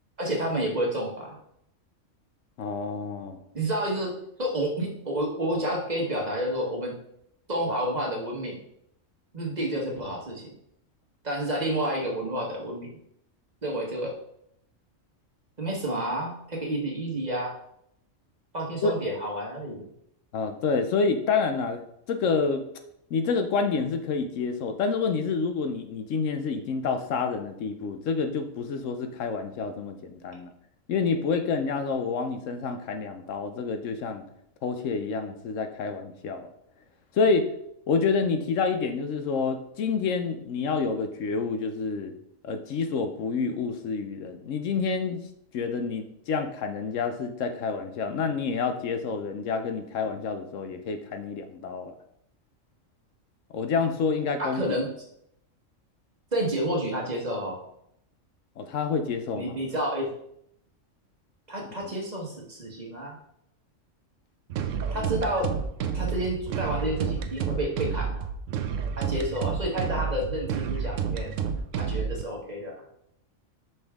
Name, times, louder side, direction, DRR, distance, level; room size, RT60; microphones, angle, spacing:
voice 1, 0.2-1.4 3.5-4.1 4.4-6.9 7.5-8.6 9.3-10.4 11.2-12.9 13.6-14.1 15.6-17.5 18.5-19.9 54.4-54.9 56.3-57.6 59.4-60.1 61.5-63.2 64.9-65.5 65.9-68.2 69.0-71.3 71.8-72.8, right 1 dB, 35° right, -1 dB, 1.3 m, -30 dB
voice 2, 2.6-3.4 18.8-18.9 20.3-21.8 22.1-22.6 23.1-30.5 30.9-34.2 34.6-36.5 37.1-37.5 37.9-42.1 42.4-45.2 45.5-51.9 53.5-54.6 58.6-59.6 61.8-61.9 64.9-65.1, left 5 dB, 75° left, 7 dB, 1.0 m, -28 dB
sound 1, 64.5-72.2, right 7 dB, 70° right, 0.9 m, -30 dB
5.9 x 5.3 x 3.5 m, 0.72 s
omnidirectional pair, 1.4 m